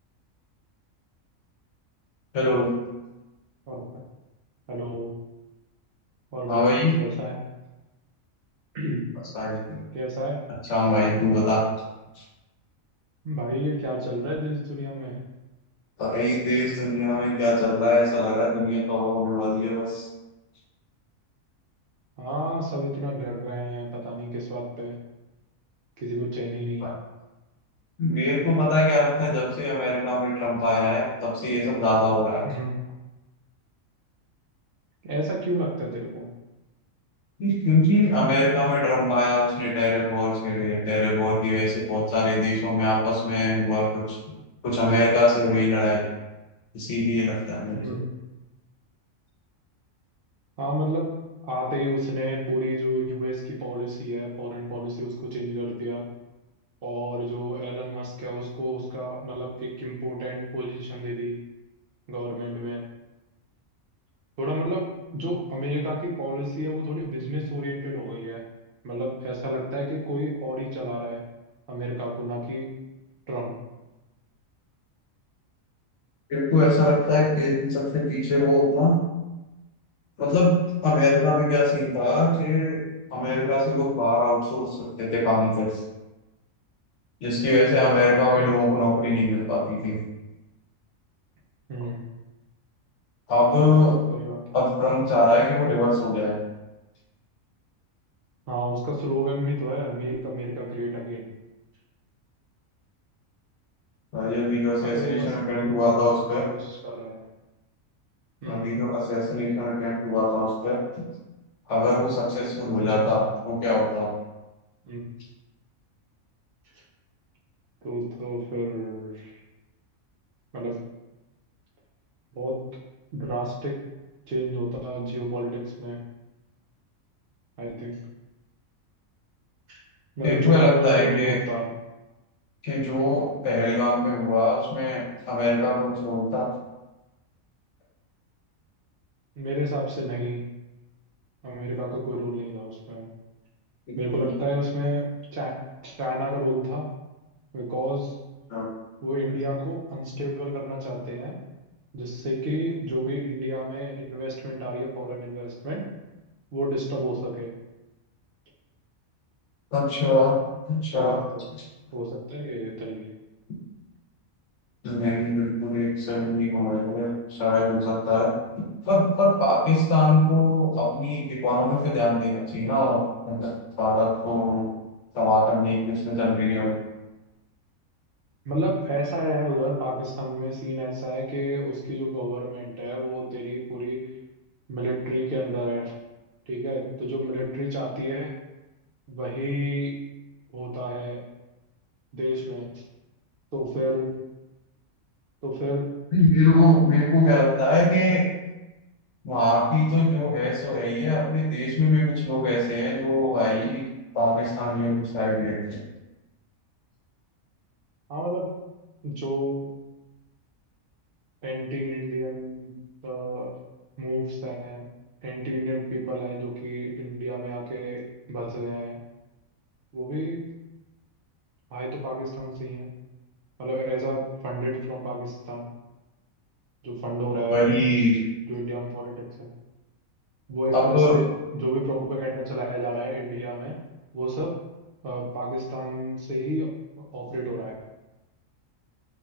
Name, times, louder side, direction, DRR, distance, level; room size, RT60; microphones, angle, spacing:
voice 1, 2.3-2.7 6.5-6.9 9.3-9.8 10.7-11.6 16.0-20.1 26.8-26.9 28.0-32.4 37.4-44.2 44.6-46.0 46.7-48.0 76.3-79.0 80.2-82.8 83.1-85.7 87.2-89.9 93.3-94.0 94.5-96.3 104.1-106.4 108.4-111.1 111.7-114.1 130.2-131.4 132.6-136.5 143.9-144.3 148.5-148.7 159.7-160.4 160.7-161.2 164.8-168.3 168.6-173.5 173.8-174.7 175.1-176.8 196.1-198.3 199.2-203.9 204.1-205.8 227.5-228.2 230.7-231.2, left 1 dB, 65° left, -4 dB, 1.0 m, -22 dB
voice 2, 3.7-4.0 4.7-5.2 6.3-7.4 8.7-9.1 9.9-10.4 13.2-15.2 17.3-17.4 22.2-25.0 26.0-26.9 32.4-32.7 35.0-36.3 47.7-48.1 50.6-51.1 51.5-56.1 56.8-61.4 62.1-62.8 64.4-64.9 65.1-68.4 68.8-71.2 71.7-72.7 73.3-73.5 87.3-87.6 91.7-92.0 94.1-94.5 98.5-101.3 104.8-107.2 108.4-108.8 112.8-113.1 114.8-115.1 117.8-119.3 120.5-120.8 122.3-122.6 123.1-123.8 124.3-126.0 127.6-128.0 129.7-129.8 130.2-131.7 139.4-140.4 141.4-143.1 144.0-145.6 145.8-146.9 147.5-148.2 149.0-151.4 151.9-155.8 156.5-157.5 160.9-161.4 161.9-163.0 178.5-184.0 184.7-185.9 186.5-188.3 189.1-189.9 190.5-191.2 192.1-192.8 193.5-194.1 195.4-195.9 208.1-208.5 209.0-209.7 211.4-212.7 213.0-213.5 214.0-214.8 215.2-218.0 218.3-219.0 219.9-220.4 221.7-222.9 223.6-225.7 226.8-227.8 228.5-229.5 230.5-231.3 231.5-233.8 234.1-234.5 235.0-236.7 237.0-237.8, right 1 dB, 60° right, -4 dB, 0.6 m, -30 dB
3.0 x 2.5 x 2.3 m, 1.0 s
omnidirectional pair, 1.4 m